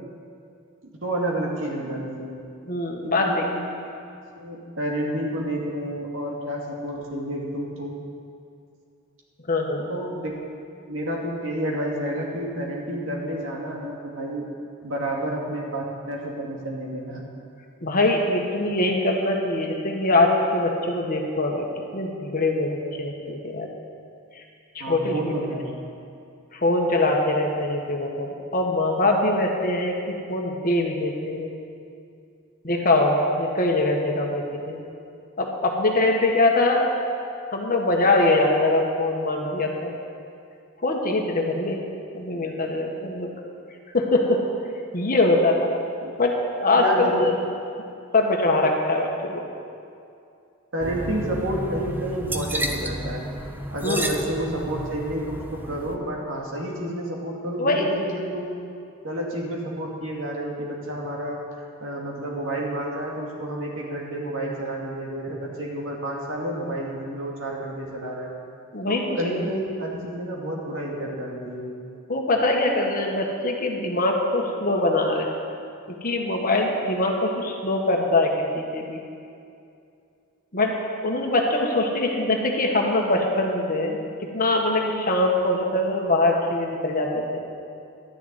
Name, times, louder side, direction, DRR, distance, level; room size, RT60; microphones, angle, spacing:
voice 1, 0.9-2.3 3.0-3.5 4.4-7.9 9.9-10.3 10.9-14.5 14.8-17.2 24.8-25.8 46.0-46.2 46.8-47.2 50.7-53.2 53.7-58.5 59.0-61.4 61.8-68.3 68.9-71.7, right 1 dB, 65° right, -2 dB, 2.5 m, -30 dB
voice 2, 2.7-3.4 9.5-9.9 17.8-21.7 21.9-23.7 24.3-24.4 24.7-25.3 26.5-29.9 30.3-31.5 32.6-34.8 35.4-36.9 37.5-39.9 40.8-41.8 42.1-43.3 43.9-44.4 44.9-45.7 46.2-46.3 46.6-47.3 48.1-49.4 53.8-54.0 57.6-57.8 68.7-69.4 72.1-75.3 76.0-79.0 80.5-80.7 81.0-84.0 84.3-87.4, left 2 dB, 40° left, 1 dB, 1.6 m, -23 dB
sound 1, 50.8-56.0, right 1 dB, 10° right, 0.7 m, -32 dB
12.0 x 7.1 x 9.8 m, 2.5 s
head